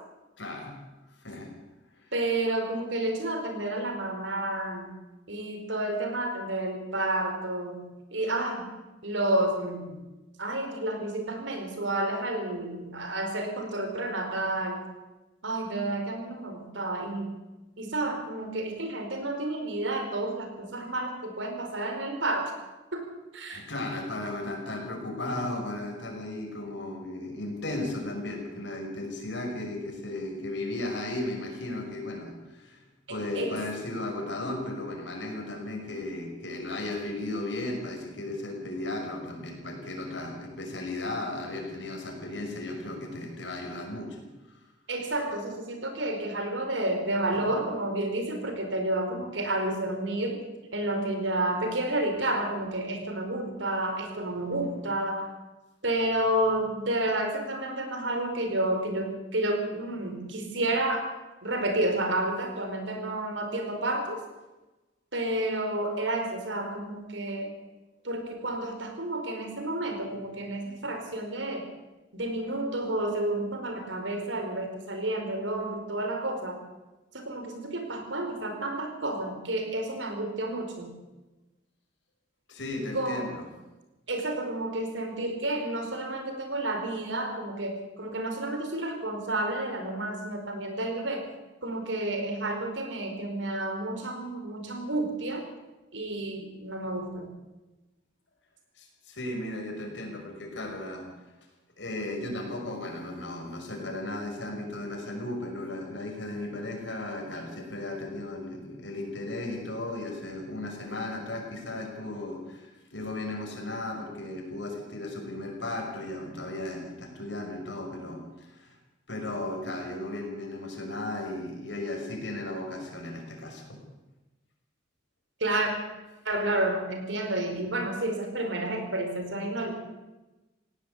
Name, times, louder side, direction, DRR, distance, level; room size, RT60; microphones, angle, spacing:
voice 1, 0.4-0.7 1.2-1.5 2.0-2.1 23.5-44.2 44.5-44.6 47.3-47.5 82.5-83.4 98.8-101.1 101.8-118.8 119.1-123.8, left 2 dB, 70° left, 2 dB, 6.0 m, -35 dB
voice 2, 2.1-4.9 5.3-7.8 8.1-8.7 9.0-10.0 10.4-14.8 15.4-17.3 17.8-22.5 22.9-23.6 33.3-33.6 44.9-50.4 50.7-55.3 55.8-61.0 61.4-64.2 65.1-67.5 68.0-71.7 72.1-76.6 77.1-80.9 82.9-83.3 84.1-91.2 91.6-95.4 95.9-97.3 125.4-125.7 126.2-129.7, right 1 dB, 85° right, 5 dB, 4.7 m, -30 dB
18.0 x 17.0 x 8.5 m, 1.1 s
head